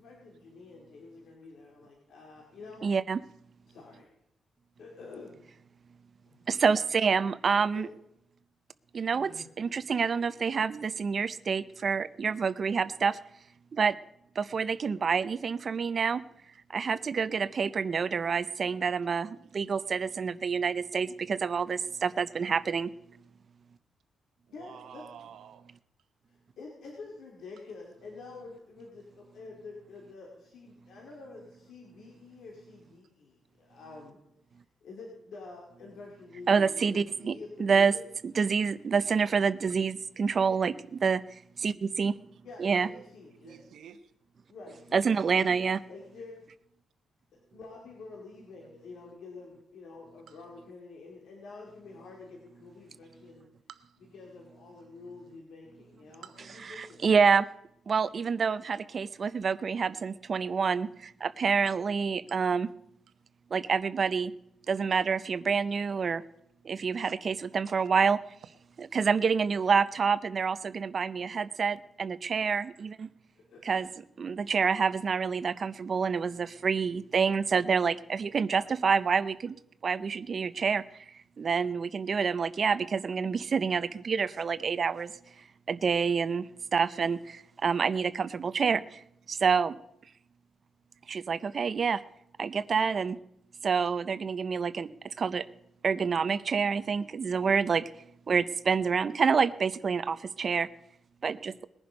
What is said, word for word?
Yeah. So Sam, um, you know what's interesting? I don't know if they have this in your state for your Vogue Rehab stuff, but before they can buy anything from me now, I have to go get a paper notarized saying that I'm a legal citizen of the United States because of all this stuff that's been happening. Yeah, wow. it, it's just ridiculous. And now with, with the, the, the, the C, I don't know if it's C B E or C D E. Um, is it the infection disease? Oh, the C D C, the disease, the Center for the Disease Control, like the C D C. Yeah. yeah. C D C. Right. That's in Atlanta, yeah. Like a lot of people are leaving, you know, because of, you know, of opportunity, and, and now it's gonna be hard to get the COVID vaccine because of all the rules he's making, you know. Yeah. Well, even though I've had a case with Vogue Rehab since twenty-one, apparently, um, like everybody, doesn't matter if you're brand new or if you've had a case with them for a while, because I'm getting a new laptop and they're also going to buy me a headset and a chair even, because the chair I have is not really that comfortable and it was a free thing. So they're like, if you can justify why we could, why we should get your chair, then we can do it. I'm like, yeah, because I'm going to be sitting at a computer for like eight hours a day and stuff, and um, I need a comfortable chair. So she's like, okay, yeah, I get that. And so they're going to give me like an, it's called an ergonomic chair, I think is the word, like where it spins around, kind of like basically an office chair, but just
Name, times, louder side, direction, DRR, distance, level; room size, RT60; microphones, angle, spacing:
voice 1, 0.0-2.8 3.7-4.1 4.8-5.4 6.3-6.4 7.7-7.9 9.1-9.5 10.6-10.9 14.5-14.6 24.5-25.0 26.3-34.2 34.8-38.0 42.4-43.6 44.5-45.5 45.9-46.4 47.3-53.5 54.1-57.1 73.4-73.8, left 3 dB, 65° left, -1 dB, 3.0 m, -48 dB
voice 2, 2.8-3.2 6.5-7.9 8.9-9.3 9.6-13.2 13.7-14.0 14.4-16.2 16.7-22.9 36.5-37.9 38.4-41.2 41.6-42.2 42.6-42.9 44.9-45.8 56.8-57.5 57.9-62.7 63.5-64.3 64.7-66.2 66.6-68.2 68.8-73.1 73.6-73.9 74.2-79.6 79.8-80.8 81.4-85.1 85.7-86.5 86.7-89.8 91.1-92.0 92.4-93.2 93.6-95.5 95.8-97.9 98.3-100.7 101.2-101.5, right 5 dB, 35° right, 14 dB, 0.6 m, -27 dB
voice 3, 24.6-25.7 42.9-43.1 43.4-44.1 50.3-50.4 53.7-53.9 56.2-56.4 62.4-62.5 78.6-78.7, right 8 dB, 70° right, 11 dB, 1.0 m, -50 dB
19.5 x 10.5 x 5.2 m, 0.76 s
wide cardioid pair, 160°, 0 cm